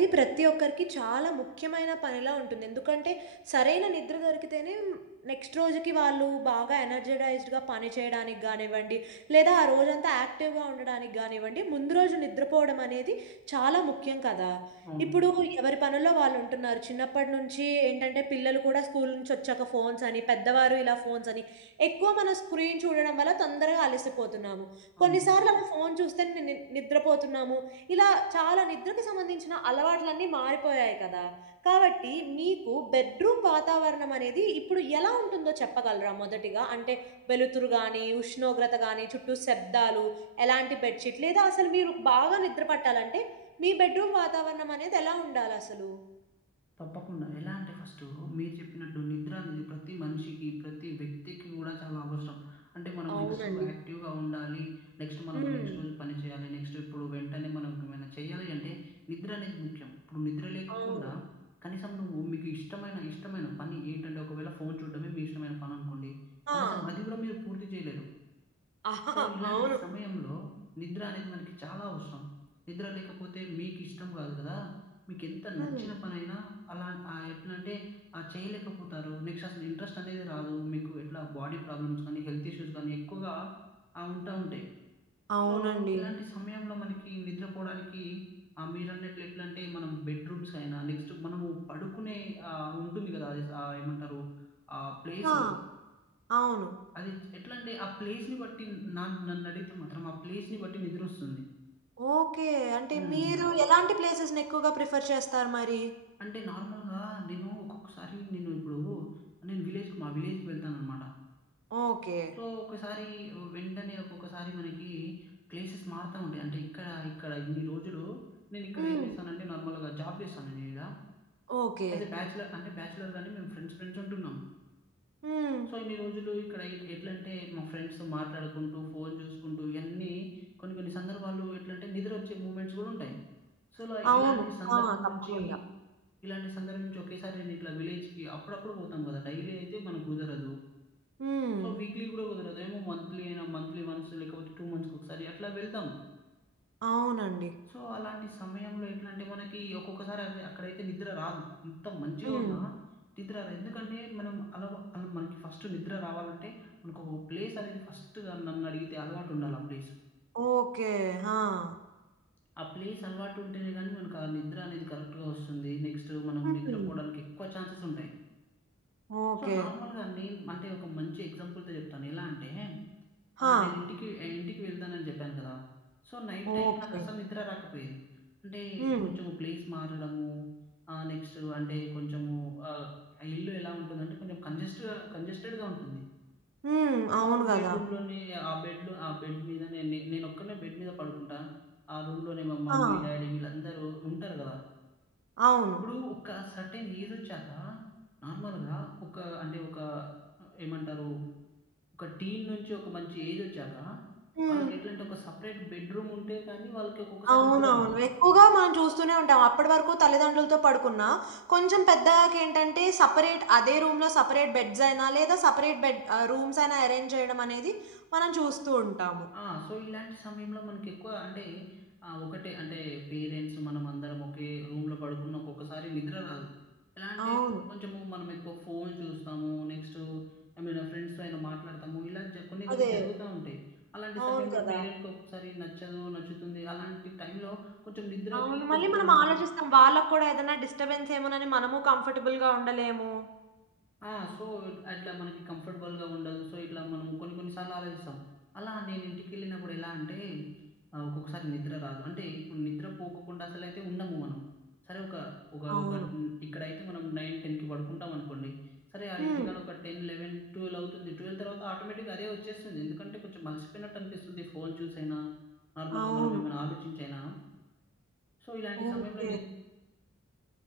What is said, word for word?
ఇది ప్రతి ఒక్కరికి చాలా ముఖ్యమైన పనిలా ఉంటుంది. ఎందుకంటే సరైన నిద్ర దొరికితేనే నెక్స్ట్ రోజుకి వాళ్ళు బాగా ఎనర్జడైజ్డ్గా పని చేయడానికి కానివ్వండి, లేదా ఆ రోజంతా యాక్టివ్గా ఉండడానికి కానివ్వండి, ముందు రోజు నిద్రపోవడం అనేది చాలా ముఖ్యం కదా. అవును. ఇప్పుడు ఎవరి పనుల్లో వాళ్ళు ఉంటున్నారు. చిన్నప్పటి నుంచి ఏంటంటే పిల్లలు కూడా స్కూల్ నుంచి వచ్చాక ఫోన్స్ అని, పెద్దవారు ఇలా ఫోన్స్ అని ఎక్కువ మన స్క్రీన్ చూడడం వల్ల తొందరగా అలసిపోతున్నాము. అవును. కొన్నిసార్లు అలా ఫోన్ చూస్తే ని- ని- నిద్రపోతున్నాము. ఇలా చాలా నిద్రకి సంబంధించిన అలవాట్లన్నీ మారిపోయాయి కదా. కాబట్టి మీకు బెడ్రూమ్ వాతావరణం అనేది ఇప్పుడు ఎలా ఉంటుందో చెప్పగలరా? మొదటిగా అంటే వెలుతురు కానీ, ఉష్ణోగ్రత కానీ, చుట్టూ శబ్దాలు, ఎలాంటి బెడ్షీట్, లేదా అసలు మీరు బాగా నిద్ర పట్టాలంటే మీ బెడ్రూమ్ వాతావరణం అనేది ఎలా ఉండాలి అసలు? తప్పకుండా. ఎలా అంటే ఫస్టు మీరు చెప్పినట్టు నిద్ర అనేది ప్రతి మనిషికి, ప్రతి వ్యక్తికి గూడా చాలా అవసరం. అంటే మనం నెక్స్ట్ అవునండి. యాక్టివ్‌గా ఉండాలి. నెక్స్ట్ మనం నెక్స్ట్ రోజు హ్మ్. పని చేయాలి. నెక్స్ట్ ఇప్పుడు వెంటనే మనం ఏమైనా చేయాలి అంటే నిద్ర అనేది ముఖ్యం. ఇప్పుడు నిద్ర లేకపోకుండా అవును. కనీసం నువ్వు మీకు ఇష్టమైన, ఇష్టమైన పని ఏంటంటే ఒకవేళ ఫోను చూడడమే మీ ఇష్టమైన పననుకోండి. ఆ! కనీసం అది గూడా మీరు పూర్తి చేయలేరు. సో, ఆహా! ఇలాంటి అవును. సమయంలో నిద్ర అనేది మనకి చాలా అవసరం. నిద్ర లేకపోతే మీకిష్టం గాదు గదా! మీకెంత హ్మ్. నచ్చిన పనైనా అలా ఆహ్, ఎట్లా అంటే ఆహ్, చేయలేకపోతారు. నెక్స్ట్ అసలు ఇంట్రెస్ట్ అనేది రాదు. మీకు ఎట్లా బాడీ ప్రాబ్లమ్స్ కానీ, హెల్త్ ఇష్యూస్ కానీ ఎక్కువగా ఆహ్, ఉంటా ఉంటాయి. సో, అవునండి. ఇలాంటి సమయంలో మనకి నిద్రపోవడానికి ఆహ్, మీరన్నట్లు ఎట్లంటే మనం బెడ్‌రూమ్స్ అయినా, నెక్స్ట్ మనము పడుకునే ఆహ్, ఉంటుంది గదా! అది ఆహ్, ఏమంటారు ఆహ్, ఆ! ప్లేసు అవును. అది ఎట్లంటే ఆ ప్లేస్‌ని బట్టి నా నన్నడిగితే మాత్రం ఆ ప్లేస్‌ని బట్టి నిద్రొస్తుంది. ఓకే. అంటే హ్మ్. మీరు ఎలాంటి ప్లేసెస్‌ని ఎక్కువగా ప్రిఫర్ చేస్తారు మరి? అంటే నార్మల్‌గా నేను ఒక్కొక్కసారి నేను ఇప్పుడు నేను విలేజ్ మా విలేజ్‌కి వెళ్తాననమాట. ఓకే. సో, ఒకసారి వెంటనే ఒక్కొక్కసారి మనకి ప్లేసెస్ మారుతా ఉంటాయి. అంటే ఇక్కడ, ఇక్కడ ఇన్ని రోజులు నేనిక్కడ ఏం హ్మ్. చేశానంటే నార్మల్‌గా జాబ్ చేశాను నేనీడ. ఓకే. యాస్ ఎ బ్యాచిలర్ అంటే బ్యాచిలర్‌గానే మేము ఫ్రెండ్స్, ఫ్రెండ్స్ ఉంటున్నాం. హ్మ్. సో, ఇన్ని రోజులు ఇక్కడ ఎ ఎట్లంటే మా ఫ్రెండ్స్‌తో మాట్లాడుకుంటూ, ఫోను చూసుకుంటూ ఇయన్నీ కొన్ని కొన్ని సందర్భాల్లో ఎట్లంటే నిద్రొచ్చే మూమెంట్స్ గూడా ఉంటాయి. సో, ఇలా అవును. ఇలాంటి ఆ! సందర్భం నుంచి తప్పకుండా. ఇలాంటి సందర్భం నుంచి ఒకేసారి నేనిట్లా విలేజ్‌కి అప్పుడప్పుడు పోతాం గదా! డైలీ అయితే మనకు కుదరదు. హ్మ్. సో, వీక్లీ గూడా కుదరదు. ఏమో మంత్లీ అయినా మంత్లీ వన్స్ లేకపోతే రెండు మంత్స్‌కొకసారి అట్లా వెళ్తాం. అవునండి. సో, అలాంటి సమయంలో ఎట్లంటే మనకి ఒక్కొక్కసారి అది అక్కడైతే నిద్ర రాదు. ఎంత మంచిగా ఉన్నా హ్మ్. నిద్ర రాదు. ఎందుకంటే మనం అలవా అల మనకి ఫస్ట్ నిద్ర రావాలంటే మనకొక ప్లేస్ అనేది ఫస్ట్‌గా నన్నడిగితే అలవాటుండాలి ఆ ప్లేస్. ఓకే. ఆ! ఆ ప్లేస్ అలవాటు ఉంటేనే గానీ మనకు ఆ నిద్ర అనేది కరెక్ట్‌గా వస్తుంది. నెక్స్ట్ మనం హ్మ్. నిద్రపోవడానికి ఎక్కువ ఛాన్సెస్ ఉంటాయి. So, okay. నార్మల్‌గా నేను అంటే ఒక మంచి ఎగ్జాంపుల్‌తో చెప్తాను. ఎలా అంటే ఆ! ఆహ్, నేను ఇంటికి ఇంటికి వెళ్తానని చెప్పాను కదా! So, night time okay. నాకసలు నిద్ర రాకపోయేది. అంటే హ్మ్. కొంచెం ప్లేస్ మారడము, ఆహ్, నెక్స్ట్ అంటే కొంచెము ఆహ్, ఆ ఇల్లు ఎలా ఉంటుందంటే కొంచెం కంజెస్ట్‌గా కంజెస్టెడ్‌గా ఉంటుంది. హ్మ్. సో, అవును గదా! బెడ్‌రూమ్‌లోనే ఆ బెడ్‌లో ఆ బెడ్ మీద నేను నేనొక్కడినే బెడ్ మీద పడుకుంటా. ఆ రూమ్‌లోనే మా ఆ! మమ్మీ, డ్యాడీ వీళ్ళందరూ ఉంటారు గదా! అవును. ఇప్పుడు ఒక సర్టెన్ ఏజొచ్చాక నార్మల్‌గా ఒక అంటే ఒక ఏమంటారు? ఒక టీన్ నుంచి ఒక మంచి ఏజొచ్చాక హ్మ్. వాళ్ళకెట్లంటే ఒక సెపరేట్ బెడ్‌రూమ్ ఉంటే కానీ వాళ్ళకి ఒక్కొక్కసారి నిద్ర అవునవును. రాదు. ఎక్కువగా మనం చూస్తూనే ఉంటాం. అప్పటి వరకు తల్లిదండ్రులతో పడుకున్నా, కొంచెం పెద్దయ్యాకేంటంటే సెపరేట్ అదే రూమ్‌లో సెపరేట్ బెడ్స్ అయినా, లేదా సెపరేట్ బెడ్ ఆహ్, రూమ్స్ అయినా అరేంజ్ చేయడం అనేది మనం చూస్తూ ఉంటాము. ఆ! సో, ఇలాంటి సమయంలో మనకెక్కువ అంటే ఆహ్, ఒకటే అంటే పేరెంట్స్ మనమందరం ఒకే రూమ్‌లో పడుకున్న ఒక్కొక్కసారి నిద్ర రాదు. ఎలా అంటే అవును. కొంచెము మనం ఎక్కువ ఫోన్ చూస్తాము. నెక్స్ట్ ఏమైనా ఫ్రెండ్స్‌తో అయినా మాట్లాడతాము. ఇలా జ కొన్ని కొన్ని అదే. జరుగుతా ఉంటాయి. అలాంటి అవును సమయంలో కదా! పేరెంట్‌కి ఒక్కొక్కసారి నచ్చదు, నచ్చుతుంది. అలాంటి టైంలో కొంచెం నిద్రకి అవును. మళ్ళీ కొంచెం మనం ఆలోచిస్తాం. వాళ్ళకి కూడా ఏదైనా డిస్టర్బెన్స్ ఏమోనని మనము కంఫర్టబుల్‌గా ఉండలేము. ఆ! సో, అట్లా మనకి కంఫర్టబుల్‌గా ఉండదు. సో, ఇట్లా మనం కొన్ని కొన్ని సార్లు ఆలోచిస్తాం. అలా నేను ఇంటికెళ్ళినప్పుడు ఎలా అంటే ఆహ్, ఒక్కొక్కసారి నిద్ర రాదు. అంటే ఇప్పుడు నిద్ర పోకోకుండా అసలైతే ఉండము మనం. సరే ఒక ఒక ఒక అవును. హ్మ్, ఇక్కడైతే మనం తొమ్మిది, 10కి పడుకుంటామనుకోండి. సరే ఆ హ్మ్. ఇంటికాడ ఒక పది, పదకొండు, పన్నెండు అవుతుంది. పన్నెండు తర్వాత ఆటోమేటిక్‌గా అదే వచ్చేస్తుంది. ఎందుకంటే కొంచెం అలసిపోయినట్టు అనిపిస్తుంది. ఫోను చూసైనా, నార్మల్‌గా మనం అవును. ఏమైనా ఆలోచించైనా. సో, ఇలాంటి సమయంలో ఓకే. ని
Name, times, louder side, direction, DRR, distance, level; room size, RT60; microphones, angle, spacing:
voice 1, 0.0-5.0 5.2-13.2 13.5-14.6 15.1-21.4 21.8-24.7 25.0-27.6 27.9-31.3 31.6-37.0 37.3-40.1 40.4-43.2 43.6-46.0 53.1-53.7 55.3-55.8 60.7-61.1 66.5-66.8 68.8-69.8 75.6-75.9 85.3-86.1 95.2-95.6 96.3-96.7 102.0-105.9 111.7-112.3 118.8-119.2 121.5-122.0 125.2-125.7 134.0-135.0 135.3-135.6 141.2-141.8 146.8-147.5 152.2-152.6 160.3-161.7 166.4-166.9 169.1-169.7 173.4-173.7 176.5-177.1 178.8-179.1 186.6-187.8 192.7-193.0 195.4-195.8 204.4-204.7 207.3-217.8 218.1-219.3 227.2-227.6 232.7-233.1 234.2-234.8 238.3-243.3 255.7-256.1 259.2-259.5 265.9-266.4 268.8-269.4, right 6 dB, 55° right, 10 dB, 0.4 m, -27 dB
voice 2, 14.8-15.2 25.0-25.2 46.8-61.2 61.6-66.2 66.5-68.1 69.1-72.3 72.7-74.7 75.1-83.5 83.9-84.7 85.5-88.2 88.6-94.3 94.7-95.5 96.9-101.5 102.9-103.4 106.2-109.1 109.4-111.1 112.4-115.1 115.5-118.2 118.5-121.0 121.9-124.4 125.7-130.3 130.6-133.2 133.7-135.6 136.2-140.6 141.6-146.0 147.7-152.7 153.2-159.9 162.6-168.1 169.4-172.8 173.4-175.6 176.0-178.0 178.4-180.6 180.9-186.0 187.2-191.5 191.9-194.6 195.8-197.8 198.2-200.1 200.4-201.3 202.0-204.0 204.5-207.9 219.3-221.7 222.0-226.5 227.0-230.3 230.6-233.6 233.9-239.3 244.0-248.2 248.5-250.6 250.9-254.5 254.9-265.3 265.8-267.4 268.4-269.4, equal, 10° left, 0 dB, 0.9 m, -39 dB
5.3 x 4.6 x 6.1 m, 1.1 s
head